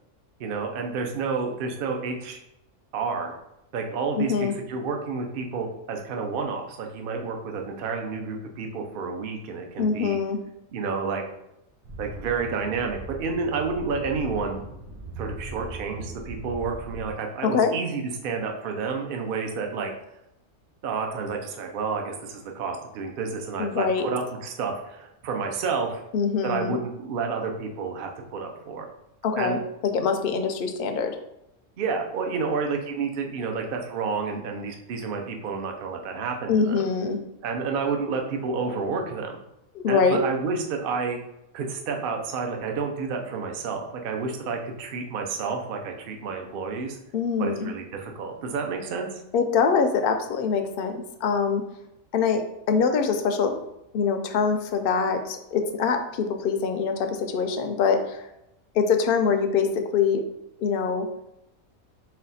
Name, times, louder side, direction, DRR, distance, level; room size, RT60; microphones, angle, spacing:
voice 1, 0.4-2.4 2.9-3.4 3.7-10.2 10.7-11.2 12.0-14.6 15.2-19.9 20.8-26.0 26.4-28.9 29.4-29.6 31.8-36.9 37.4-39.4 39.9-41.2 41.5-47.0 47.4-49.2, right 4 dB, 55° right, 3 dB, 0.7 m, -30 dB
voice 2, 4.2-4.5 9.8-10.4 17.4-17.7 23.6-24.1 26.1-26.7 29.2-31.2 36.5-37.2 39.8-40.2 47.1-47.7 49.3-51.6 52.1-53.6 53.9-58.2 58.7-60.2 60.6-61.1, left 5 dB, 65° left, 6 dB, 0.6 m, -24 dB
sound 1, 11.8-17.1, right 2 dB, 90° right, 1.2 m, -39 dB
4.2 x 2.3 x 4.0 m, 0.84 s
omnidirectional pair, 1.4 m